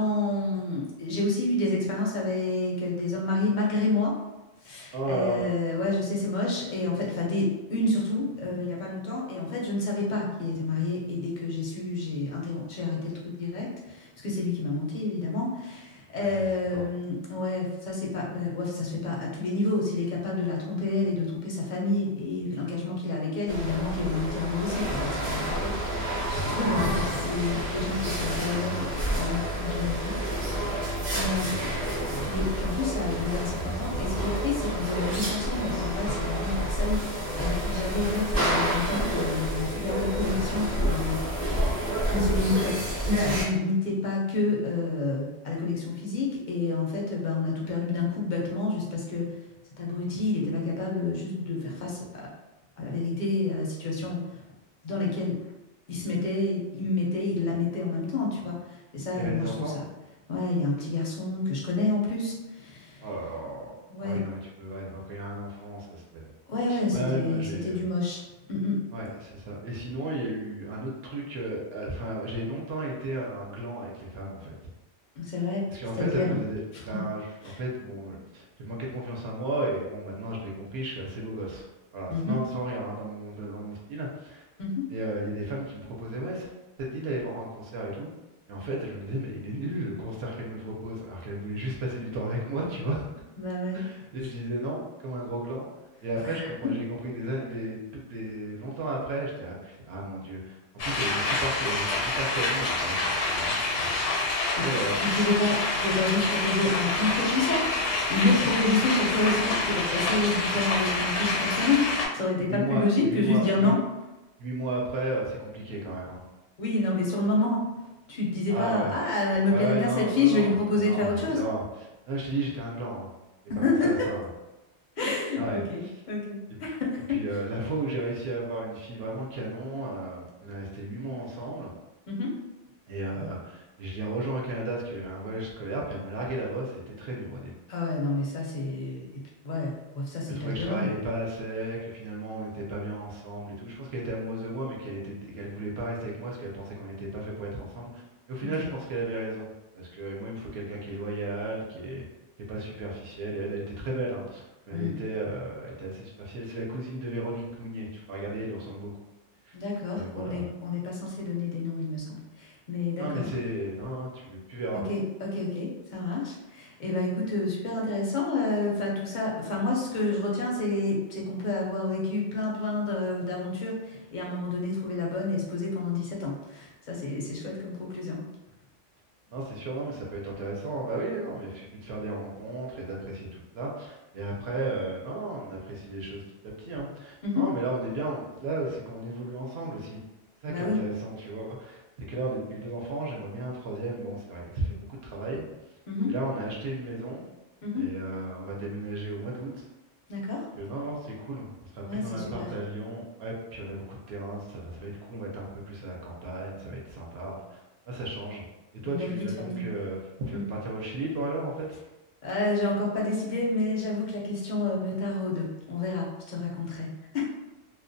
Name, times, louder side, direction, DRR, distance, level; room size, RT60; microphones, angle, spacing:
voice 1, 0.0-4.1 4.6-30.2 30.5-30.6 31.2-31.5 32.2-41.2 42.1-42.7 43.0-49.3 49.8-52.3 52.8-54.2 54.8-55.4 55.9-58.5 58.9-59.7 60.3-63.0 63.9-64.2 66.5-68.2 68.5-68.8 75.2-75.6 76.0-76.4 76.9-77.0 77.4-77.5 82.1-82.4 84.6-84.7 93.4-93.8 96.3-96.5 104.6-107.6 108.1-111.8 112.1-113.8 116.6-117.6 118.1-121.4 123.6-124.1 125.0-127.0 132.1-132.3 137.7-139.1 139.4-140.9 148.4-148.7 154.7-154.9 159.5-163.3 164.7-178.2 187.2-187.4 190.5-190.8 195.9-196.1 197.6-197.9 200.1-200.4 201.8-202.5 208.8-209.6 210.3-210.4 212.2-216.9 217.1-217.3, left 3 dB, 55° left, -3 dB, 0.5 m, -29 dB
voice 2, 4.9-5.5 16.1-16.8 30.2-31.7 59.1-59.8 63.0-66.3 66.7-67.8 68.9-74.5 75.7-81.6 81.9-84.4 84.9-86.5 86.8-88.1 88.5-93.1 93.7-95.7 96.0-100.5 100.8-103.9 104.6-105.0 112.5-113.8 114.4-116.2 118.5-119.0 119.5-123.1 123.7-124.3 125.4-125.9 126.5-126.6 127.1-131.7 132.9-137.6 140.3-149.5 149.7-152.0 152.4-158.9 159.4-159.5 159.9-160.5 163.0-164.8 179.3-190.0 190.4-191.8 192.1-195.4 196.1-197.2 197.7-199.7 200.5-207.6 207.9-208.4 208.7-211.7, right 1 dB, 70° right, -2 dB, 0.8 m, -34 dB
sound 1, 23.5-43.4, right 1 dB, 40° right, 0.7 m, -29 dB
sound 2, 100.8-112.1, left 3 dB, 85° left, 0.9 m, -27 dB
2.3 x 2.1 x 2.5 m, 1.0 s
omnidirectional pair, 1.2 m